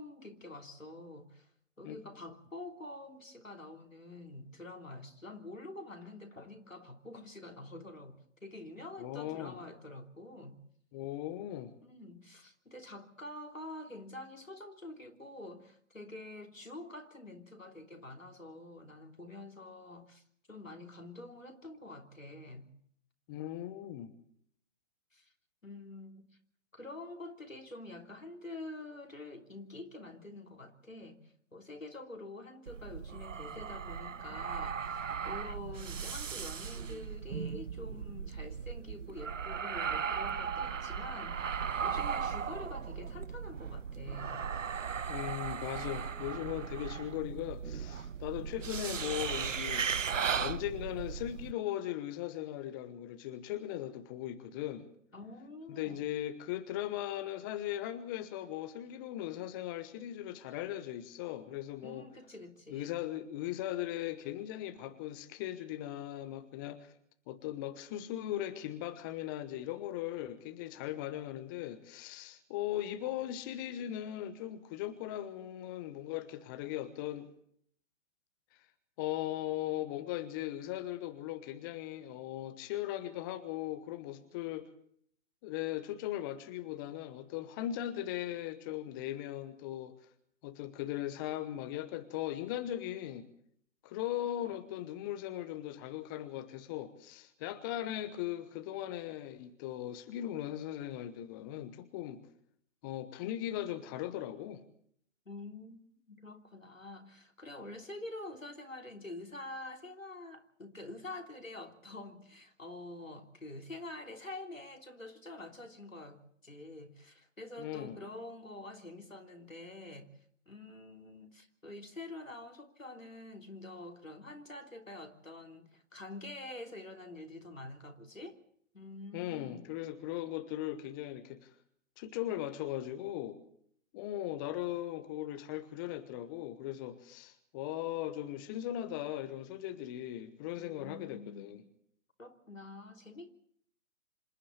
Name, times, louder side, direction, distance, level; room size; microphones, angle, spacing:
voice 1, 0.0-1.5 1.8-10.5 11.8-20.2 20.5-22.6 25.1-25.3 25.6-26.2 26.7-44.4 55.1-56.1 61.8-62.9 105.2-105.8 106.1-120.1 120.5-128.4 128.7-129.7 140.6-141.5 142.2-143.3, left 2 dB, 90° left, 3.3 m, -47 dB
voice 2, 9.0-9.6 10.9-11.7 23.3-24.1 45.1-49.9 50.4-54.9 55.7-62.1 62.7-66.9 67.3-77.3 79.0-84.7 85.4-90.0 90.4-93.3 93.8-102.2 102.8-104.6 117.6-118.0 129.1-131.5 132.0-133.4 133.9-141.6, left 13 dB, 15° left, 1.0 m, -38 dB
sound 1, 32.7-51.5, right 7 dB, 75° right, 0.8 m, -37 dB
26.5 x 11.5 x 8.8 m
figure-of-eight pair, 140°, 38 cm